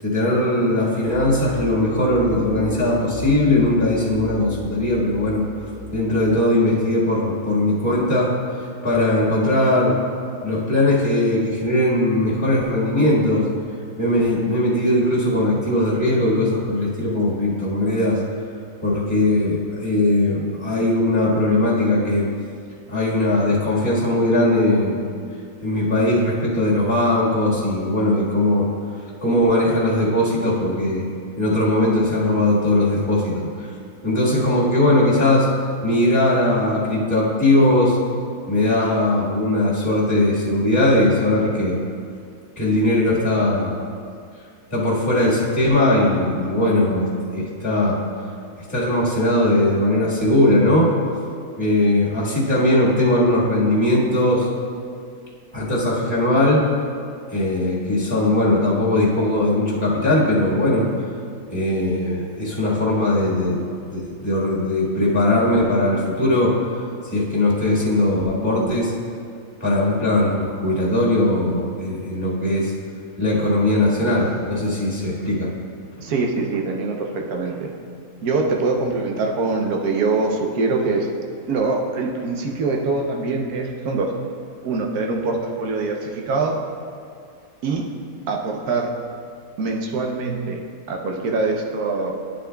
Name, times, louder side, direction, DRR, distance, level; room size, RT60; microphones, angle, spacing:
voice 1, 0.0-8.3 8.8-10.0 10.4-13.4 14.0-18.2 18.8-22.3 22.9-25.0 25.6-28.7 29.2-31.0 31.4-33.7 34.0-35.5 35.8-38.0 38.5-41.8 42.6-43.8 44.7-48.0 48.7-50.9 51.6-54.5 55.5-56.6 57.3-60.9 61.5-66.5 67.1-68.9 69.6-72.7 73.2-75.5, left 1 dB, 20° left, -7 dB, 1.7 m, -19 dB
sound 1, 1.1-6.4, right 2 dB, 55° left, 1.3 m, -34 dB
voice 2, 76.0-77.7 78.2-81.1 81.5-84.1 84.6-86.6 87.6-87.9 88.3-88.9 89.6-90.6 90.9-92.1, right 3 dB, 80° right, 1 dB, 1.3 m, -23 dB
11.0 x 7.6 x 2.3 m, 2.3 s
omnidirectional pair, 1.6 m